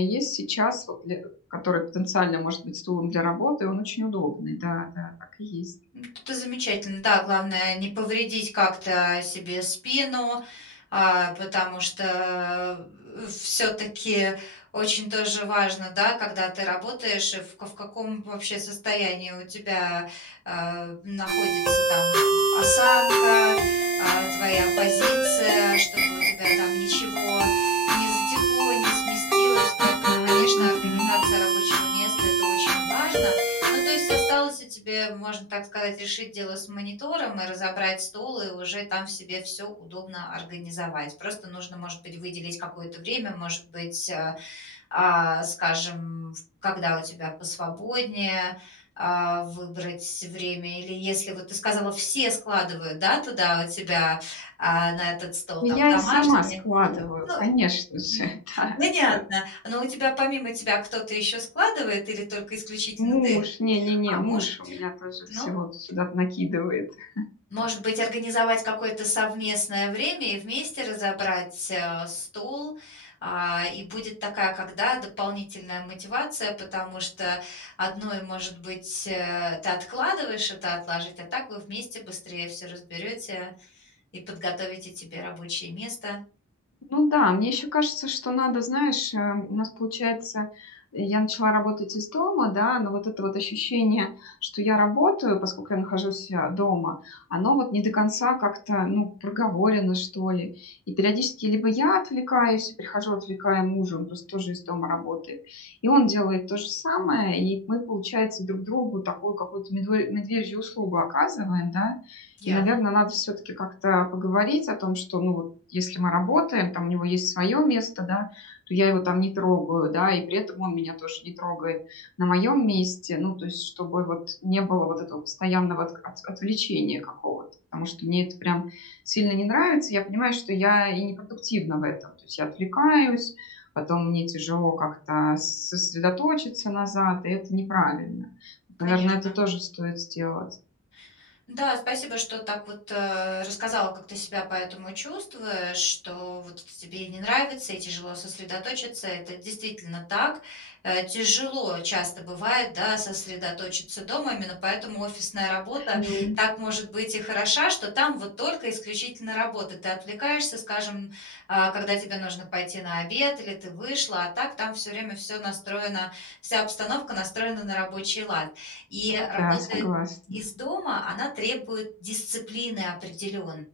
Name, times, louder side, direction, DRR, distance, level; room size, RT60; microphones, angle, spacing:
voice 1, 0.0-5.1 5.4-5.7 29.8-31.1 55.6-58.8 59.1-59.2 63.0-67.3 86.9-115.5 115.7-127.5 127.7-138.5 138.8-140.5 155.7-156.4 169.1-170.4, left 3 dB, 80° left, 6 dB, 0.7 m, -26 dB
voice 2, 5.9-55.6 55.9-56.6 56.8-57.0 57.3-57.5 58.1-58.3 58.5-63.4 63.8-64.8 65.3-65.5 67.5-83.5 84.3-86.2 112.4-112.6 138.8-139.1 140.9-142.6 142.9-169.9 170.3-173.6, left 3 dB, 50° left, -6 dB, 1.9 m, -29 dB
sound 1, 21.3-34.3, right 3 dB, ahead, 0.9 m, -23 dB
4.9 x 2.8 x 2.5 m, 0.35 s
head